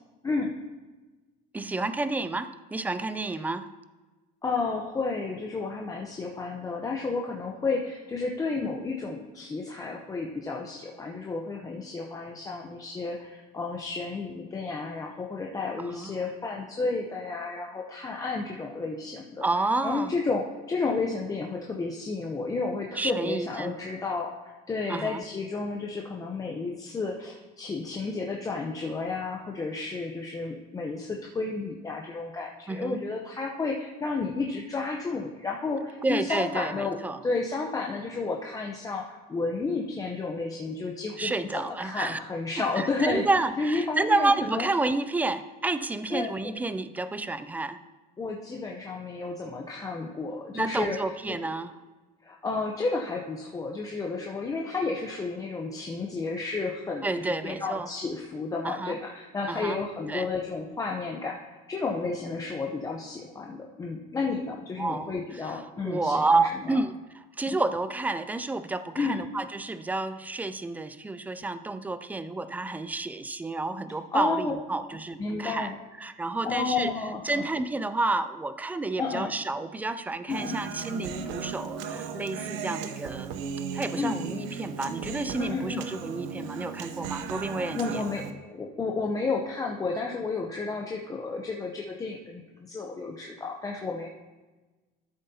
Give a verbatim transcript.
嗯。你喜欢看电影吗？你喜欢看电影吗？呃，会，就是我还蛮喜欢的，但是我可能会就是对某一种题材会比较喜欢，就是我会很喜欢像一些，呃，悬疑的呀，然后或者带有一些哦。犯罪的呀，然后探案这种类型的。然后这哦。种这种类型的电影会特别吸引我，因为我会特别想要悬疑的。知道对，在嗯哼。其中就是可能每一次情情节的转折呀，或者是就是每一次推理呀这种感觉。因为我嗯哼。觉得它会让你一直抓住你，然后就是对对对，相反的没错。对，相反的就是我看像文艺片这种类型就几乎睡着了。很很少，对。真的？就一方真的吗？你不面可能看文艺片？爱情片、文艺对。片你比较不喜欢看？我基本上没有怎么看过，就是那动作片呢？呃，这个还不错，就是有的时候因为它也是属于那种情节是很就是对对，跌宕没错。起伏的嘛，对啊哈，吧？那它也有啊哈，对。很多的这种画面感，这种类型的是我比较喜欢的。嗯，那你呢？就是你哦，会比较，嗯，喜我欢什么样的？其实我都看了，但是我比较不看的话，嗯。就是比较血腥的，譬如说像动作片，如果它很血腥，然后很多暴力的哦，话，我就是不看。明白。然后但是哦。侦探片的话，我看的也比较嗯嗯。少，我比较喜欢看像心灵捕手，类似这样的一个它也不算文艺片吧，你觉得心灵捕手是文艺片吗？你有看过吗？Robin Williams 演的。我我没我我我没有看过，但是我有知道这个这个这个电影的名字我有知道，但是我没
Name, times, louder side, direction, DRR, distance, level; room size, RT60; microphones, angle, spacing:
voice 1, 1.5-3.7 15.8-16.1 19.4-20.1 23.0-23.7 24.9-25.2 32.7-33.1 36.0-37.2 41.2-42.2 42.8-47.8 50.5-51.7 57.0-57.9 58.6-59.0 59.5-59.8 60.1-60.3 64.8-75.7 76.0-76.9 77.2-83.4 83.7-88.0, right 3 dB, 10° right, 12 dB, 0.3 m, -30 dB
voice 2, 4.4-19.4 19.8-24.3 24.7-43.3 43.6-44.7 46.1-46.6 48.2-51.0 51.3-51.4 52.2-61.4 61.7-66.2 66.7-66.8 69.0-69.3 74.1-74.5 75.2-75.8 76.4-77.4 79.0-79.3 80.3-80.6 84.0-84.2 85.4-85.8 87.7-94.1, left 3 dB, 20° left, 0 dB, 0.7 m, -32 dB
Human voice, 80.3-88.3, right 6 dB, 80° right, 0.8 m, -36 dB
13.0 x 7.4 x 2.8 m, 1.2 s
cardioid pair, 135°, 19 cm